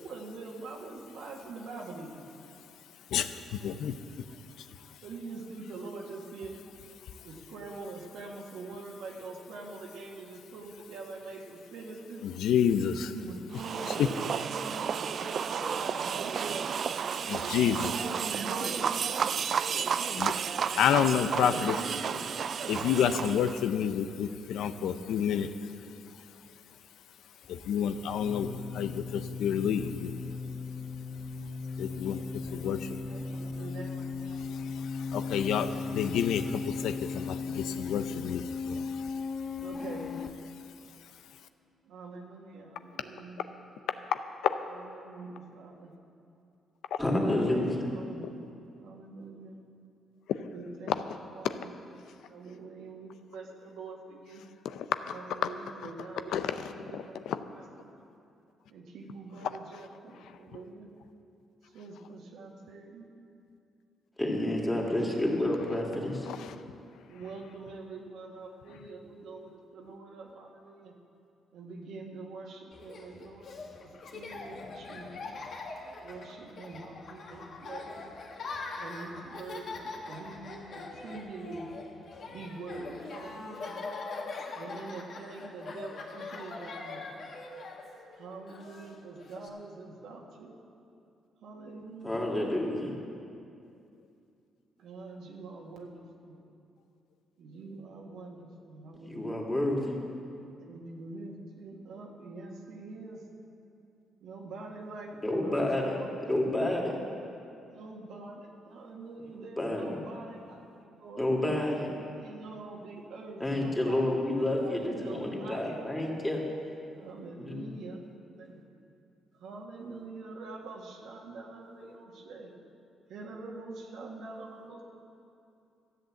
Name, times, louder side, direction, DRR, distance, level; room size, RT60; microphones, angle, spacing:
voice 1, 0.0-2.2 5.0-6.6 7.2-12.2 13.0-16.8 17.4-18.8 21.4-22.2 32.4-34.5 39.6-40.2 41.8-43.4 44.7-45.9 47.3-48.4 48.7-49.6 50.5-51.0 51.3-51.7 52.3-54.4 55.1-57.2 57.5-57.9 58.7-60.9 61.6-63.0 64.7-66.0 67.0-70.9 71.5-75.1 75.9-78.1 78.8-81.7 82.3-83.8 84.6-87.0 88.1-90.5 91.4-92.4 94.8-96.4 97.4-99.5 100.6-103.2 104.2-106.4 107.7-111.3 112.2-115.8 116.9-118.6 119.4-122.5 123.1-124.8, right 3 dB, 75° right, 0 dB, 1.9 m, -44 dB
voice 2, 3.1-4.3 4.6-4.7 12.2-13.1 13.9-14.1 17.3-17.9 20.2-20.3 20.8-21.8 22.7-25.5 27.5-30.1 31.8-33.0 34.4-39.1 46.9-47.0 50.9-51.1 51.4-51.5 54.6-55.2 55.8-55.9 56.3-57.4 59.4-59.6 65.6-65.7 66.2-66.6 74.6-74.8, left 8 dB, 80° left, 10 dB, 0.6 m, -30 dB
sound 1, 13.5-23.6, right 7 dB, 55° right, 0.3 m, -32 dB
sound 2, 27.4-40.3, left 4 dB, 35° left, 0.7 m, -37 dB
voice 3, 47.0-47.9 64.2-66.2 92.0-92.9 99.1-100.0 105.2-106.0 106.3-106.9 109.6-110.0 111.2-111.9 113.4-116.4 117.4-117.7, left 1 dB, 10° left, -2 dB, 2.7 m, -29 dB
Laughter, 72.7-89.5, left 3 dB, 60° left, 1.9 m, -43 dB
13.5 x 7.9 x 7.7 m, 2.5 s
cardioid pair, 90°, 0 cm